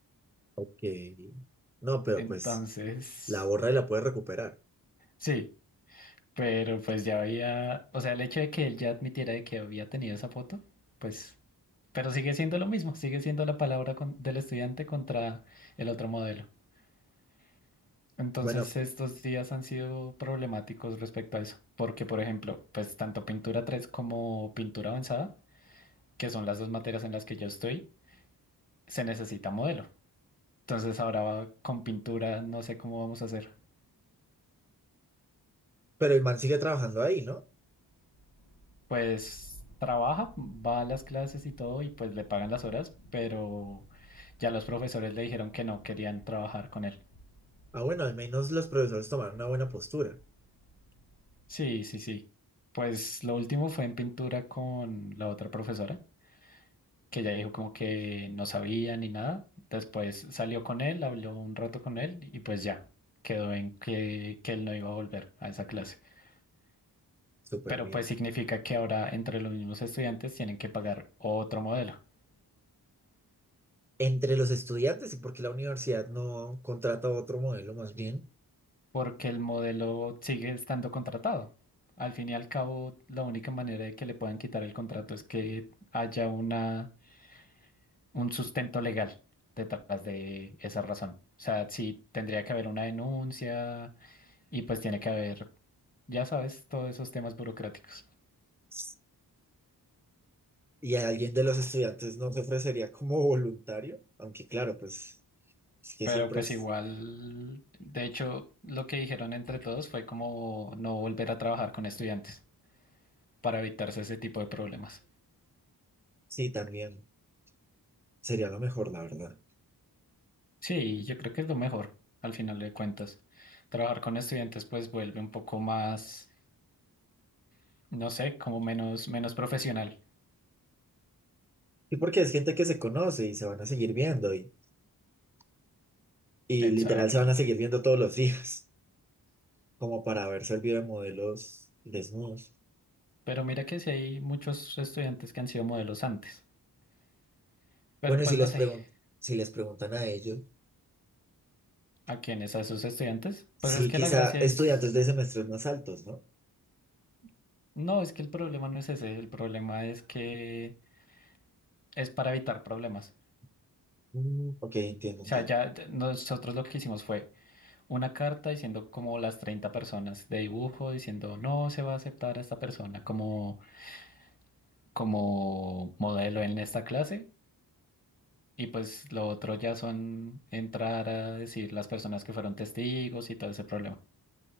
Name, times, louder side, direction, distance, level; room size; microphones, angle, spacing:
voice 1, 0.6-1.4 1.8-2.6 3.3-4.5 18.4-18.7 36.0-37.4 47.7-50.2 67.5-68.0 74.0-78.3 98.7-98.9 100.8-105.1 105.8-106.5 116.3-117.0 118.2-119.4 131.9-134.5 136.5-138.6 139.8-142.5 148.1-148.8 149.2-150.5 153.6-156.2 164.1-165.5, right 1 dB, 5° right, 0.3 m, -30 dB
voice 2, 2.2-3.4 5.2-5.5 5.9-10.6 11.0-11.3 11.9-16.4 18.2-25.3 25.7-25.9 26.2-27.8 28.9-29.9 30.7-33.5 38.9-39.5 39.8-47.0 51.5-52.2 52.7-56.0 56.4-56.6 57.1-59.4 59.7-62.8 63.2-66.2 67.7-72.0 78.9-81.5 82.0-85.6 85.9-87.5 88.1-89.2 89.6-91.1 91.4-95.4 96.1-98.0 106.1-112.4 113.4-115.0 120.6-121.9 122.2-126.2 127.9-129.9 136.6-137.3 143.3-146.4 148.0-148.6 152.1-154.5 157.8-160.7 162.0-163.1 165.3-174.3 175.0-177.2 178.6-184.0, left 2 dB, 20° left, 0.7 m, -34 dB
Distant Thunder, 37.4-51.6, right 1 dB, 75° left, 1.9 m, -56 dB
7.7 x 3.2 x 3.9 m
wide cardioid pair, 115°, 40 cm